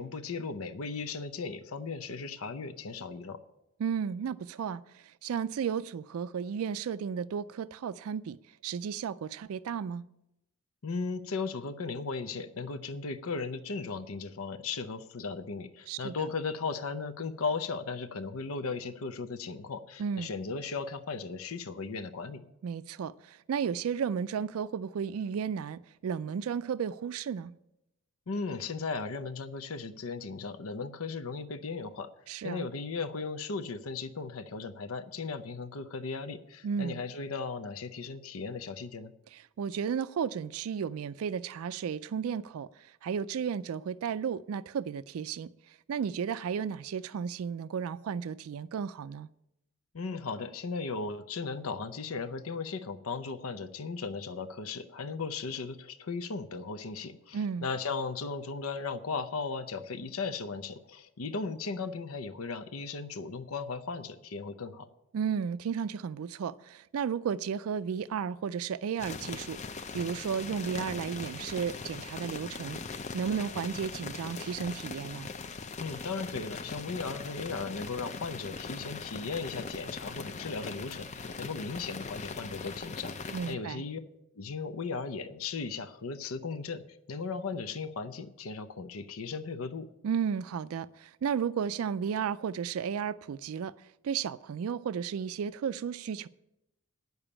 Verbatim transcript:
同步记录每位医生的建议，方便随时查阅，减少遗漏。嗯，那不错啊。像自由组合和医院设定的多科套餐比，实际效果差别大吗？嗯，自由组合更灵活一些，能够针对个人的症状定制方案，适合复杂的病例。那是的，多科的套餐呢更高效，但是可能会漏掉一些特殊的情况。那嗯，选择需要看患者的需求和医院的管理。没错。那有些热门专科会不会预约难，冷门专科被忽视呢？嗯，现在啊，热门专科确实资源紧张，冷门科室容易被边缘化。是啊，现在有的医院会用数据分析动态调整排班，尽量平衡各科的压力。那你嗯。还注意到哪些提升体验的小细节呢？我觉得呢，候诊区有免费的茶水、充电口，还有志愿者会带路，那特别的贴心。那你觉得还有哪些创新能够让患者体验更好呢？嗯，好的。现在有智能导航机器人和定位系统，帮助患者精准的找到科室，还能够实时的推推送等候信息。嗯，那像自动终端让挂号啊、缴费一站式完成，移动健康平台也会让医生主动关怀患者，体验会更好。嗯，听上去很不错。那如果结合 V R 或者是 A R 技术，比如说用 V R 来演示检查的流程，能不能缓解紧张，提升体验呢？嗯，当然可以了。像 V R 和 A R 能够让患者提前体验一下检查或者治疗的流程，能够明显的缓解患者的紧张。那明白。有些医院已经用 V R 演示一下核磁共振，能够让患者适应环境，减少恐惧，提升配合度。嗯，好的。那如果像 V R 或者是 A R 普及了，对小朋友或者是一些特殊需求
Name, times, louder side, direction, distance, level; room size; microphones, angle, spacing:
voice 1, 0.0-3.4 10.8-22.5 28.3-32.1 32.4-39.1 49.9-64.9 75.8-84.0 84.4-89.9, left 4 dB, 90° left, 0.7 m, -36 dB
voice 2, 3.8-8.4 8.6-10.0 15.9-16.3 20.0-20.3 22.6-27.5 32.3-32.7 36.6-37.0 39.3-49.3 57.3-57.7 65.1-75.3 83.3-83.8 90.0-93.7 94.0-96.3, right 7 dB, 85° right, 0.4 m, -34 dB
sound 1, 69.0-83.6, left 4 dB, 35° left, 0.5 m, -41 dB
9.5 x 7.0 x 8.7 m
head